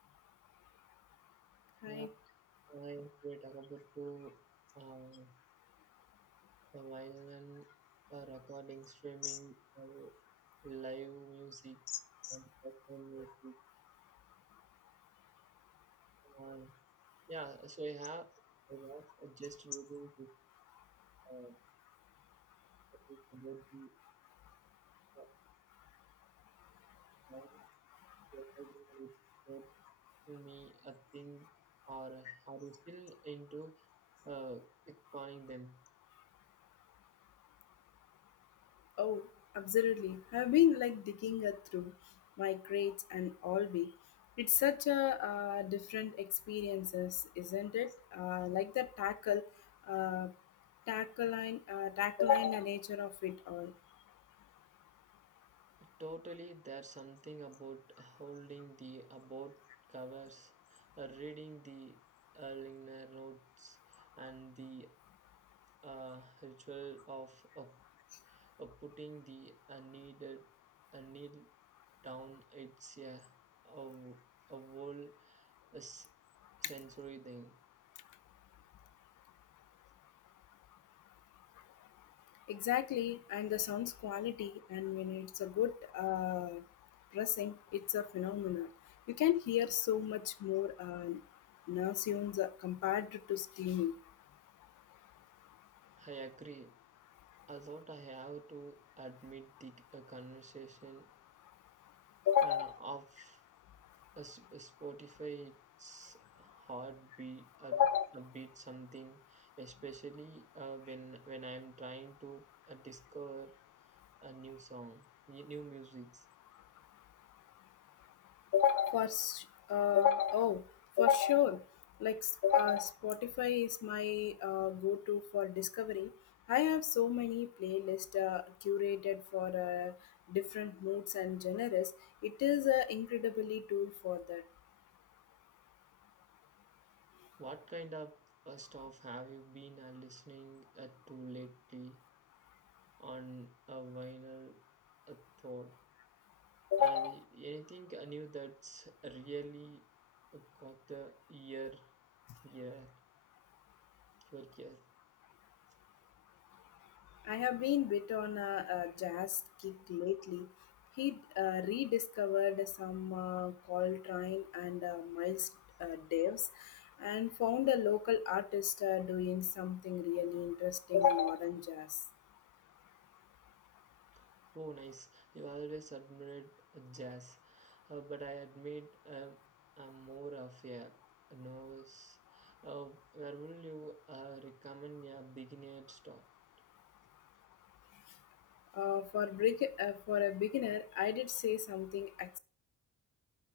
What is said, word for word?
Yeah, Hi. uh, if we talk about to uh, the violin uh, recording, streaming, uh, live music, and spoken music. Uh, yeah, so I have I was just reading this uh, topic about the uh, sound recording with that to me a thing, or are you still into uh, calling them? Oh, absolutely. I've been like digging it through my crates and all week. It's such a uh, different experiences, isn't it? Uh, like the tackle, uh, tackling, uh, tackling the nature of it all. Totally, there's something about holding the about covers, uh, reading the uh, liner notes, and the uh, ritual of uh, uh, putting the uh, needed uh, needle down. It's a, a, a whole uh, s- sensory thing. Exactly, and the sound's quality, and when it's a good uh, pressing, it's a phenomenon. You can hear so much more uh, nuances uh, compared to streaming. I agree. I thought I have to admit the uh, conversation uh, of a, s- a Spotify, it's hard be a, a bit something, especially uh, when when I'm trying to uh, discover a new song, new new musics. For s- uh, oh, for sure. Like uh, Spotify is my uh, go-to for discovery. I have so many playlists uh, curated for uh, different moods and genres. It is an incredibly tool for that. What kind of uh, stuff have you been uh, listening uh, to lately on a vinyl uh, thought? And anything new that's really uh, caught the ear, ear, your ear? I have been bit on a, a jazz kick lately. He uh, rediscovered some uh, Coltrane and uh, Miles uh, Davis and found a local artist uh, doing something really interesting in modern jazz. Oh, nice. You always admired jazz, uh, but I admit uh, I'm more of a novice. Uh, where will you uh, recommend a beginner start? Uh, for, brig- uh, for a beginner, I did say something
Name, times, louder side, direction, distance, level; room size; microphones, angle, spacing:
voice 1, 2.7-4.4 4.7-5.3 6.7-7.7 8.1-10.1 10.6-11.8 12.3-13.5 16.2-16.7 17.3-18.3 18.7-20.3 21.2-21.6 23.1-23.9 25.1-25.3 27.3-27.5 28.3-29.1 29.5-29.7 30.3-31.5 31.9-33.8 34.2-35.8 55.8-59.6 59.9-62.0 62.3-64.9 65.8-67.7 68.2-70.5 70.9-71.5 72.0-73.3 73.6-74.2 74.5-76.1 76.6-77.6 96.0-96.7 97.5-101.1 102.4-103.4 104.2-107.8 108.1-113.5 114.2-116.2 137.4-138.2 138.4-142.0 143.0-144.6 145.1-145.7 146.8-149.8 150.3-151.9 152.4-152.9 154.3-154.8 159.6-159.7 174.1-174.3 174.5-179.4 179.8-181.0 181.3-186.2, right 4 dB, 25° right, 1.2 m, -48 dB
voice 2, 39.5-41.9 42.4-43.9 44.4-49.4 49.9-50.3 50.9-53.7 82.5-86.6 87.1-88.7 89.1-91.2 91.7-93.9 102.3-102.7 107.7-108.0 118.5-119.4 119.7-120.6 121.0-121.6 122.0-122.2 122.4-126.1 126.5-129.9 130.3-131.9 132.2-134.4 146.7-147.1 157.3-159.3 159.6-160.5 161.0-165.5 165.8-166.4 167.0-171.9 188.8-192.4, left 11 dB, 90° left, 0.9 m, -34 dB
12.5 x 5.6 x 4.7 m
cardioid pair, 115°, 30 cm